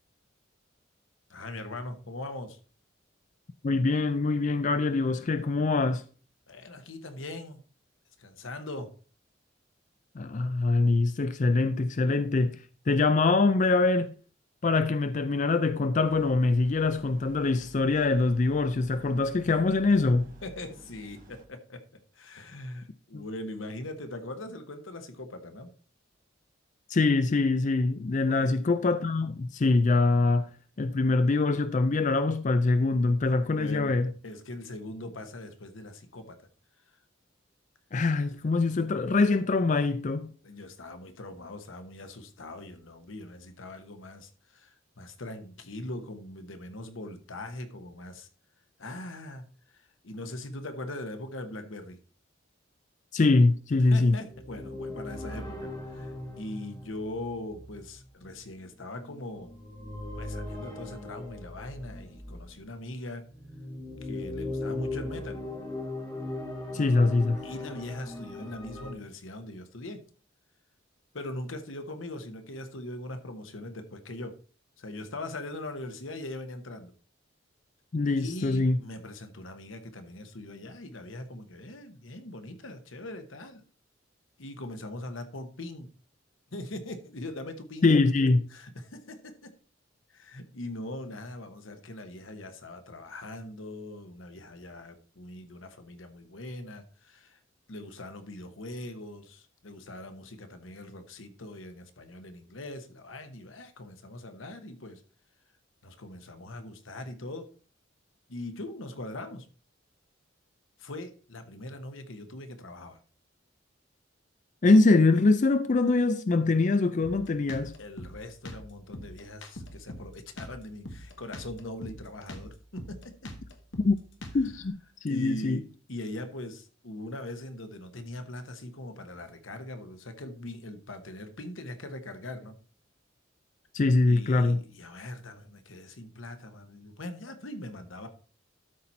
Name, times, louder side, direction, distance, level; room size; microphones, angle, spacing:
voice 1, 1.3-2.6 6.5-7.6 8.2-8.9 20.4-25.7 28.3-28.5 33.5-36.5 40.4-48.3 48.8-52.0 53.9-59.5 60.2-63.3 64.0-65.4 67.4-70.0 71.1-74.4 74.8-76.9 78.2-83.6 84.4-85.9 86.5-87.9 88.5-89.5 90.1-97.4 97.7-105.0 105.8-107.5 108.3-109.5 110.8-113.0 117.8-123.3 125.0-132.5 134.0-138.1, left 1 dB, 85° left, 1.2 m, -41 dB
voice 2, 3.6-6.0 10.2-14.1 14.6-20.2 23.1-23.2 26.9-30.5 30.8-34.1 37.9-40.3 53.1-54.2 66.7-67.4 77.9-78.8 87.8-88.4 114.6-117.7 123.8-124.0 124.3-125.6 133.7-134.6, left 3 dB, 40° left, 0.4 m, -24 dB
sound 1, 16.0-21.4, equal, 45° right, 1.9 m, -52 dB
sound 2, 54.1-62.6 63.2-68.9, left 2 dB, 20° left, 2.2 m, -39 dB
Drum kit, 117.0-124.7, left 1 dB, 70° left, 1.5 m, -43 dB
12.5 x 4.3 x 4.3 m
head